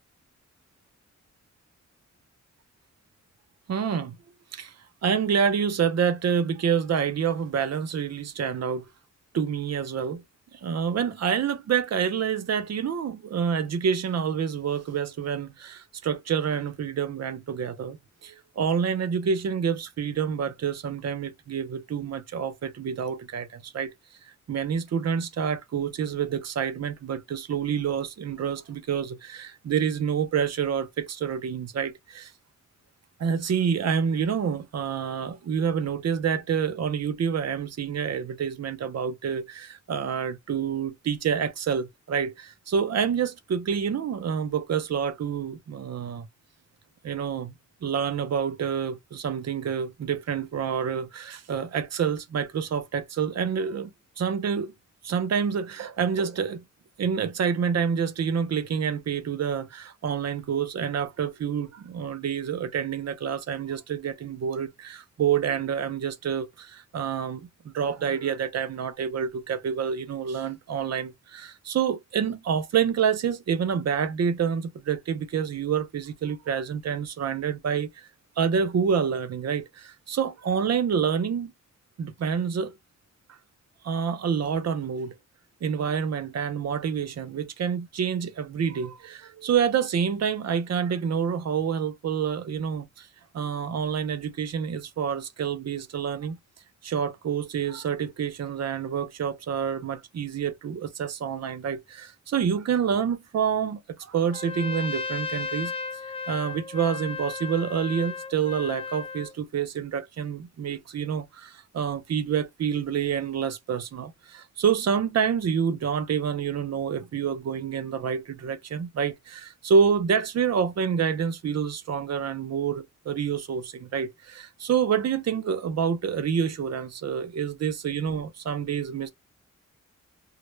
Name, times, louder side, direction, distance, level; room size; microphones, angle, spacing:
voice 1, 3.7-4.2 4.5-4.7 5.0-8.9 9.3-10.2 10.5-23.9 24.5-32.3 33.2-46.3 47.0-47.5 47.8-54.7 55.0-56.6 57.0-78.1 78.4-81.5 82.0-82.7 83.3-83.4 83.8-85.1 85.6-93.1 93.3-96.4 96.8-105.7 106.3-129.1, right 7 dB, 60° right, 0.5 m, -27 dB
Trumpet, 104.3-109.3, left 5 dB, 20° left, 0.4 m, -35 dB
2.1 x 2.0 x 3.0 m
wide cardioid pair, 105°, 30 cm